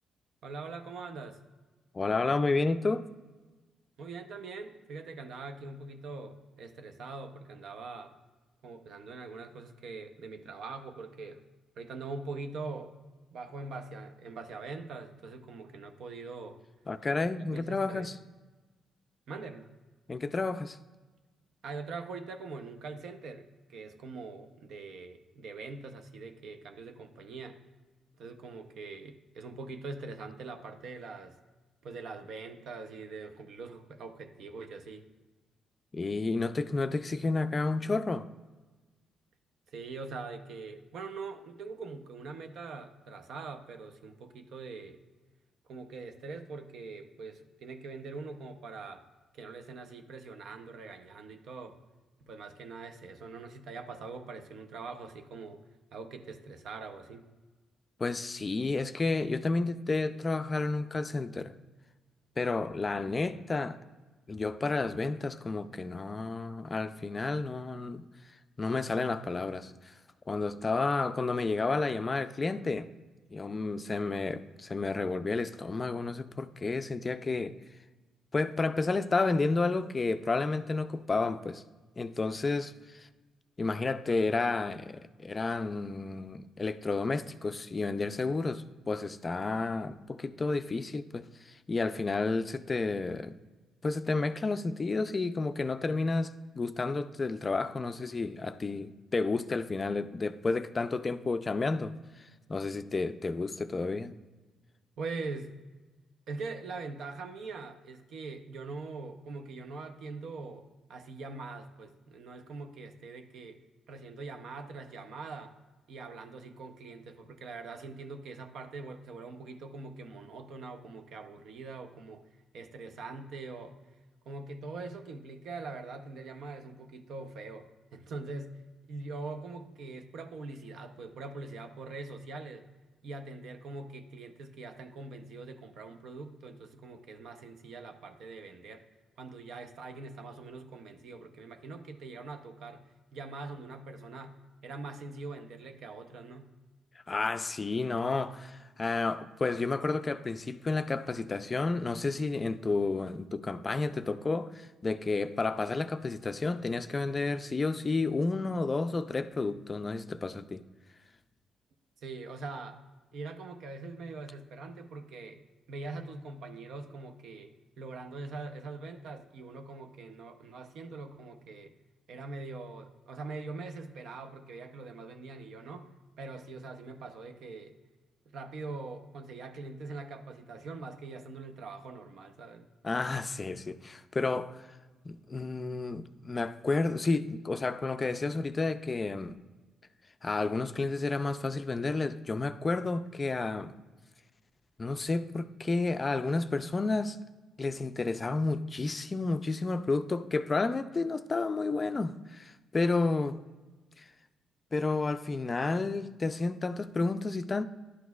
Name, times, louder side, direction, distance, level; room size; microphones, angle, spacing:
voice 1, 0.4-1.4 4.0-8.2 8.6-11.4 11.8-12.9 13.3-16.6 17.5-18.1 19.3-19.7 21.6-27.6 28.2-31.3 31.8-35.1 39.7-45.0 45.6-49.0 49.3-51.8 52.3-55.6 55.9-57.3 105.0-105.5 106.3-115.6 115.9-122.3 122.5-123.8 124.2-128.5 128.9-132.7 133.0-138.8 139.2-146.5 162.0-162.8 163.1-165.4 165.7-171.7 172.1-175.9 176.2-177.8 178.3-182.7, right 3 dB, 70° right, 0.6 m, -43 dB
voice 2, 1.9-3.1 16.9-18.1 20.1-20.8 35.9-38.3 58.0-61.5 62.4-63.8 64.3-68.1 68.6-69.9 70.3-72.9 73.3-77.6 78.3-81.6 82.0-83.1 83.6-93.4 93.8-104.1 147.1-160.6 182.8-184.6 185.0-189.4 190.2-193.7 194.8-197.2 197.6-203.4 204.0-204.1 204.7-207.6, left 3 dB, 30° left, 0.3 m, -31 dB
11.0 x 6.1 x 2.3 m
cardioid pair, 90°, 0 cm